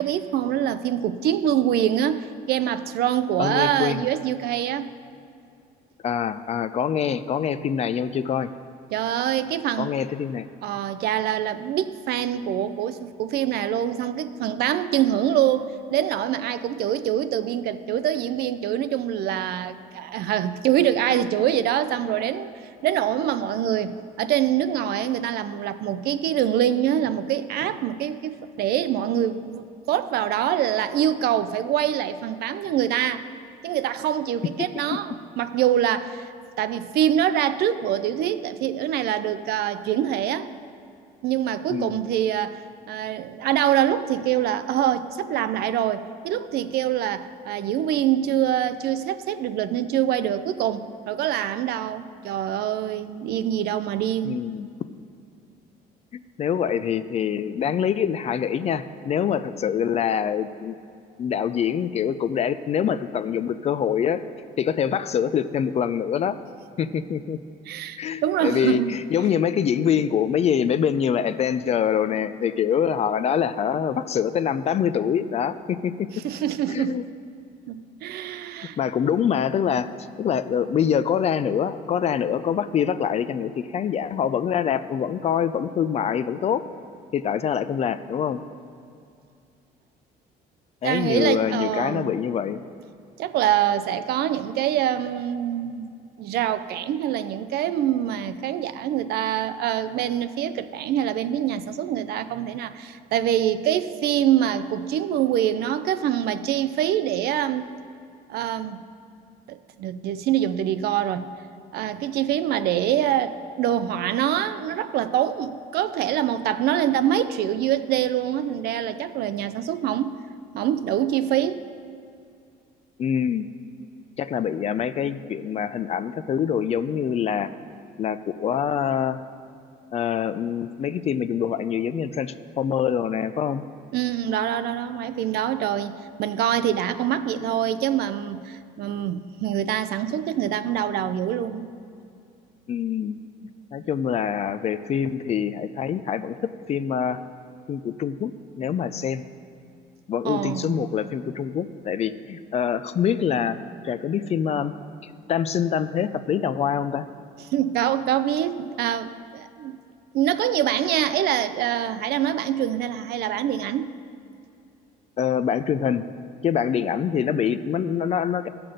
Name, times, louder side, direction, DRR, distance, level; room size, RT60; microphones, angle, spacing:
voice 1, 0.0-4.9 8.9-9.9 10.6-22.5 22.8-33.2 33.6-36.3 36.6-40.5 41.2-54.4 67.7-69.0 76.2-77.0 77.7-78.8 90.8-92.1 93.2-95.9 96.2-107.6 108.3-108.8 109.5-111.3 111.7-120.2 120.5-121.6 133.9-141.7 150.2-150.8 157.5-159.8 160.1-163.9, right 11 dB, 70° right, 13 dB, 0.5 m, -25 dB
voice 2, 3.4-4.0 6.0-8.5 9.8-10.5 41.7-42.0 54.2-54.7 56.4-60.8 61.2-64.2 64.6-66.4 66.8-67.4 68.0-76.1 76.7-77.0 78.8-86.6 87.1-88.4 90.8-92.6 123.0-123.5 124.2-127.5 128.0-129.2 129.9-133.6 142.7-143.2 143.7-147.2 147.7-148.3 148.6-149.2 150.1-154.7 155.3-157.1 165.2-166.0 166.4-168.5, left 8 dB, 40° left, 13 dB, 0.4 m, -25 dB
13.5 x 5.8 x 5.1 m, 2.4 s
cardioid pair, 110°, 17 cm